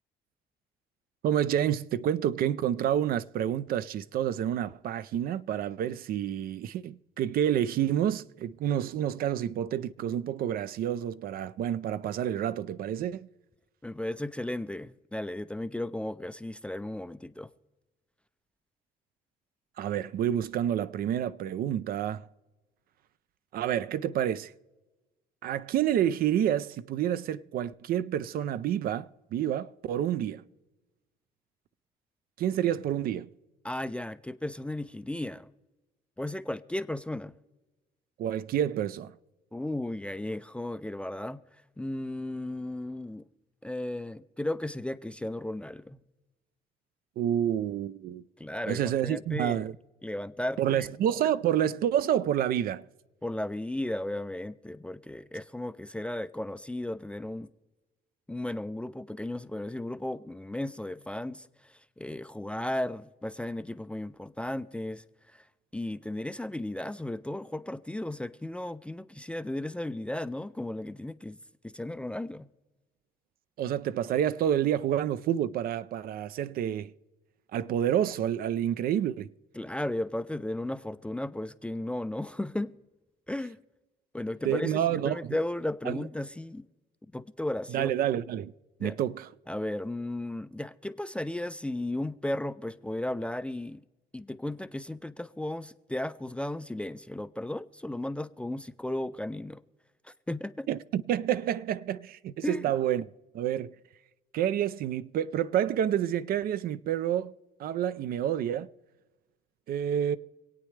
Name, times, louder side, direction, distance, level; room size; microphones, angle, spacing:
voice 1, 1.2-13.3 19.8-22.3 23.5-24.5 25.4-30.4 32.4-33.3 38.2-39.2 47.2-48.2 48.7-49.7 50.6-52.8 73.6-76.9 77.5-79.3 84.4-85.4 85.9-86.0 87.7-88.5 88.8-89.3 100.7-103.1 103.3-103.7 104.3-107.3 107.6-108.7 109.7-110.2, right 10 dB, 60° right, 0.5 m, -29 dB
voice 2, 13.8-17.5 33.6-35.5 36.2-37.3 39.5-41.4 41.8-43.2 43.6-46.0 48.4-49.7 50.0-50.9 53.2-57.5 58.3-65.5 65.7-71.4 71.6-72.5 79.5-82.8 83.3-83.6 84.1-86.7 87.1-87.9 88.8-89.0 89.5-93.8 94.1-99.6 100.0-100.7 102.4-102.6, left 1 dB, 5° left, 0.4 m, -35 dB
26.5 x 8.8 x 3.3 m
cardioid pair, 110°, 17 cm